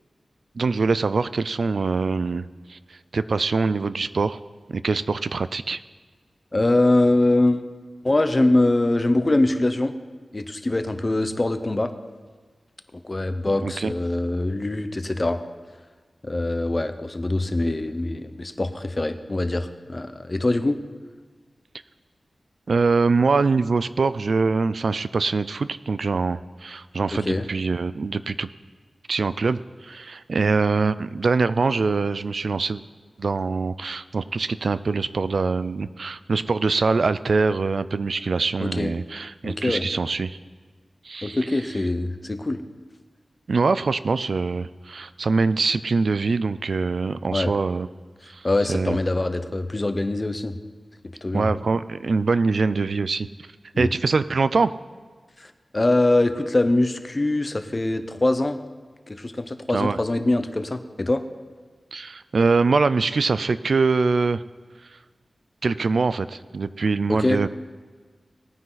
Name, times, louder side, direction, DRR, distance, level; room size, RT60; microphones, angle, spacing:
voice 1, 0.6-2.8 3.1-4.4 4.7-5.8 13.6-13.9 22.7-28.5 29.1-32.8 33.2-40.4 41.0-41.4 43.5-47.9 48.3-49.0 51.3-53.3 53.8-54.7 59.7-60.0 61.9-64.4 65.6-67.5, right 4 dB, 70° right, 14 dB, 0.4 m, -23 dB
voice 2, 6.5-7.6 8.0-9.9 10.3-11.9 12.9-15.4 16.2-20.8 27.1-27.5 38.6-38.9 39.4-39.9 41.2-42.6 47.3-47.5 48.4-50.6 51.2-51.5 53.7-53.9 55.4-58.6 59.1-61.2 67.1-67.4, left 2 dB, 30° left, 9 dB, 0.8 m, -23 dB
18.0 x 9.5 x 4.0 m, 1.4 s
wide cardioid pair, 90°, 0 cm